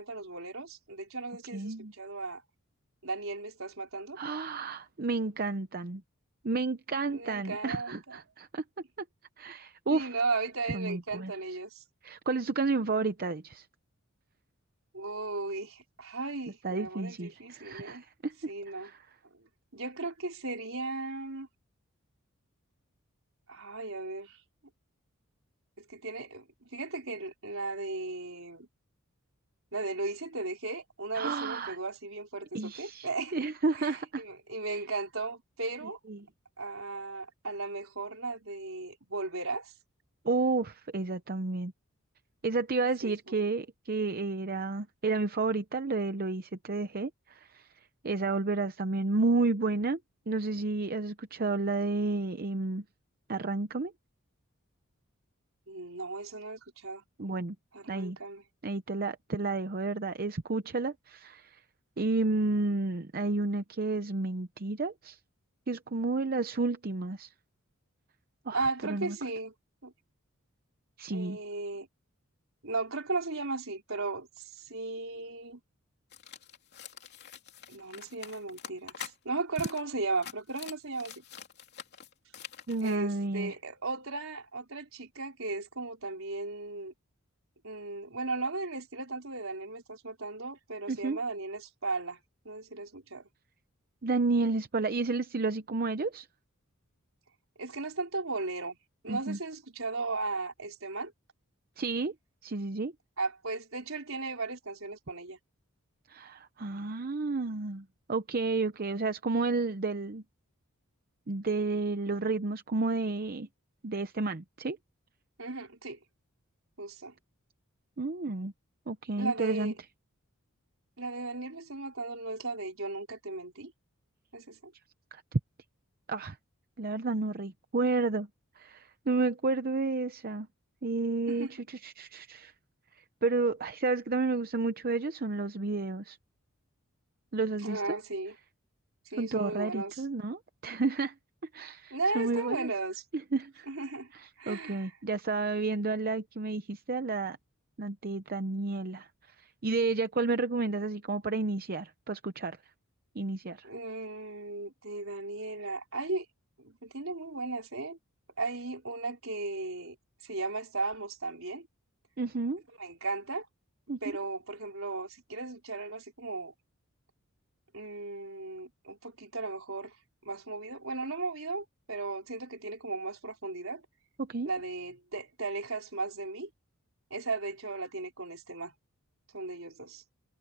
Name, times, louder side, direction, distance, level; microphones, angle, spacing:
voice 1, 0.0-2.4 3.0-4.2 7.1-8.2 9.9-11.8 14.9-18.0 18.5-18.9 19.7-21.5 23.5-24.4 25.8-28.7 29.7-33.5 33.8-36.0 36.6-39.7 43.0-43.1 55.7-57.0 57.7-58.4 68.5-69.5 69.8-69.9 71.1-71.9 72.6-75.6 77.7-81.2 82.8-86.9 87.6-92.2 92.4-93.2 97.6-98.8 99.0-101.1 103.2-105.4 115.4-116.0 116.8-117.2 119.2-119.7 121.0-123.7 124.3-124.7 131.3-131.7 137.6-138.3 139.1-140.0 141.9-143.0 143.7-144.1 144.4-144.9 153.6-156.2 156.6-158.0 158.4-159.9 160.2-161.7 162.8-163.5 164.0-166.5 167.7-169.9 170.2-173.8 174.4-176.5 177.1-178.7 179.3-180.0, right 3 dB, 65° right, 4.9 m, -36 dB
voice 2, 1.5-1.9 4.2-6.0 6.4-8.6 9.4-10.1 10.7-11.3 12.0-13.7 16.6-19.0 31.1-31.8 32.5-34.2 36.1-36.3 40.2-41.7 42.4-47.7 48.0-50.0 50.3-52.8 53.3-53.9 57.2-57.5 57.9-58.2 58.6-61.6 62.0-65.2 65.7-67.3 68.5-69.2 71.0-71.4 82.7-83.5 90.9-91.2 94.0-96.3 99.1-99.4 101.8-102.1 102.4-102.9 106.1-110.2 111.3-113.5 113.8-114.8 118.0-118.5 118.9-119.7 125.1-125.4 126.1-126.4 126.8-128.3 128.6-130.5 130.8-132.5 133.0-136.2 137.3-138.0 139.2-141.1 141.5-142.7 143.3-143.7 144.1-147.4 147.8-149.1 149.4-152.6 153.2-153.7 162.2-162.6 163.9-164.0 174.2-174.5, right 3 dB, 45° right, 0.7 m, -31 dB
sound 1, 76.1-79.1 79.5-79.8 80.1-83.0, left 8 dB, 50° left, 3.0 m, -46 dB
head